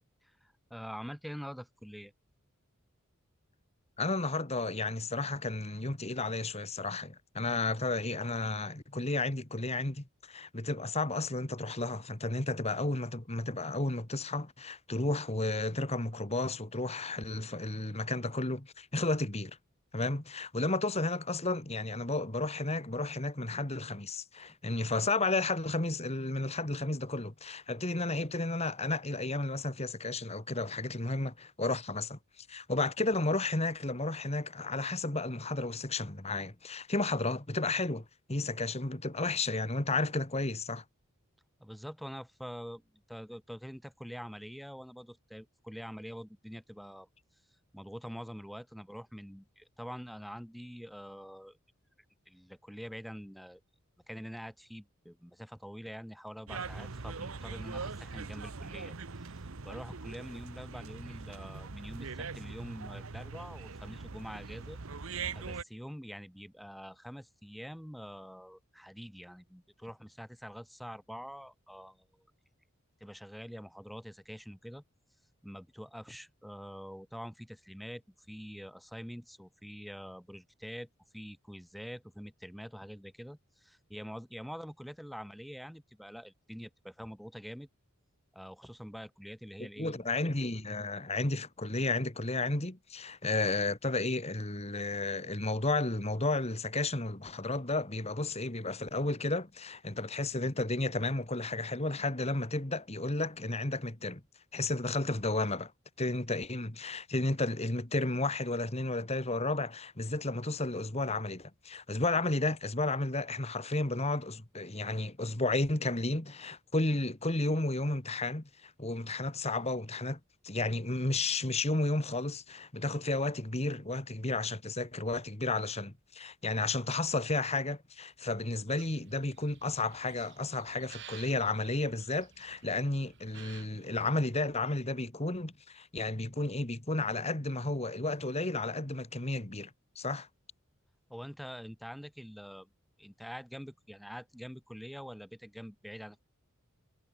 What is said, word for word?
آه، عملت ايه النهارده في الكلية؟ انا النهارده يعني الصراحه كان يوم تقيل عليا شويه الصراحه. يعني انا ابتدى ايه انا الكليه عندي الكليه عندي بتبقى صعب اصلا انت تروح لها. فانت ان انت تبقى اول ما تبقى, ما تبقى اول ما بتصحى تروح وتركب ميكروباص وتروح الف... المكان ده كله ياخد وقت كبير. تمام. ولما توصل هناك اصلا يعني انا ب- بروح هناك بروح هناك من حد الخميس. يعني فصعب عليا لحد الخميس ال- من الحد الخميس ده كله. ابتدي ان انا ايه ابتدي ان انا انقي الايام اللي مثلا فيها سكاشن او كده والحاجات المهمه واروحها مثلا. وبعد كده لما اروح هناك لما اروح هناك على حسب بقى المحاضره والسكشن اللي معايا. في محاضرات بتبقى حلوه، في سكاشن بتبقى وحشه يعني، وانت عارف كده كويس صح. آه، بالظبط. وانا في انت أنت قلت لي انت في كلية عملية، وانا برضه في في كلية عملية برضه. الدنيا بتبقى مضغوطة معظم الوقت. انا بروح من طبعا انا عندي آه، الكلية بعيد عن آه، المكان اللي انا قاعد فيه بمسافة طويلة، يعني حوالي اربع ساعات، فمضطر ان انا اخد سكن جنب الكلية. بروح الكلية من يوم الاربعاء ليوم ال- من يوم السبت ليوم الاربعاء، والخميس والجمعة اجازة. بس يوم يعني بيبقى خمس ايام آه، حديد، يعني بتروح من الساعه تسعة لغايه الساعه اربعة، آه، تبقى شغال يا محاضرات يا سكاشن وكده. ما بتوقفش. آه، وطبعا في تسليمات وفي اساينمنتس وفي آه، بروجكتات وفي كويزات وفي ميد وحاجات زي كده. هي معظ- هي معظم الكليات العمليه يعني بتبقى، لا، الدنيا بتبقى فيها مضغوطه جامد. آه، وخصوصا بقى الكليات اللي هي الايه. مظبوط. انا عندي آه، عندي في الكليه عندي الكليه عندي آه، ابتدى ايه ال- الموضوع الموضوع السكاشن والمحاضرات ده بيبقى بص ايه بيبقى في الاول كده. انت بتحس ان انت الدنيا تمام وكل حاجه حلوه لحد لما تبدا يقول لك ان عندك ميد ترم. تحس انت دخلت في دوامه بقى، تبتدي انت ايه تبتدي ان انت الميد ترم واحد ولا اثنين ولا ثالث ولا الرابع. بالذات لما توصل للاسبوع العملي ده الاسبوع العملي ده الاسبوع العملي ده احنا حرفيا بنقعد أسب... يعني اسبوعين كاملين. كل كل يوم ويوم امتحان، وامتحانات صعبة وامتحانات يعني مش مش يوم ويوم خالص. بتاخد فيها وقت كبير وقت كبير عشان تذاكر، وقت كبير علشان يعني عشان تحصل فيها حاجة. فبالنسبة لي ده بيكون أصعب حاجة أصعب حاجة في الكلية العملية بالذات. لأني ال- العملي ده العملي ده بيكون يعني بيكون إيه بيكون على قد ما هو الوقت قليل على قد ما الكمية كبيرة صح؟ هو انت انت عندك ال... انت قاعد جنب، يعني قاعد جنب الكليه، ولا بيتك جنب بعيد عن؟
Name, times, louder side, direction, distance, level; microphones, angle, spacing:
voice 1, 0.2-2.1 41.6-42.8 43.1-47.1 47.7-51.6 52.3-53.6 54.1-64.8 65.3-72.1 73.0-74.8 75.4-87.7 88.3-90.1 141.1-142.7 143.0-146.2, equal, ahead, 2.3 m, -45 dB
voice 2, 4.0-19.6 19.9-40.8 89.6-104.2 104.5-105.7 106.0-120.2 120.4-139.7 140.0-140.3, left 2 dB, 30° left, 2.1 m, -32 dB
sound 1, 56.5-65.6, right 4 dB, 75° right, 1.1 m, -42 dB
sound 2, 128.8-134.4, right 9 dB, 55° right, 5.5 m, -54 dB
head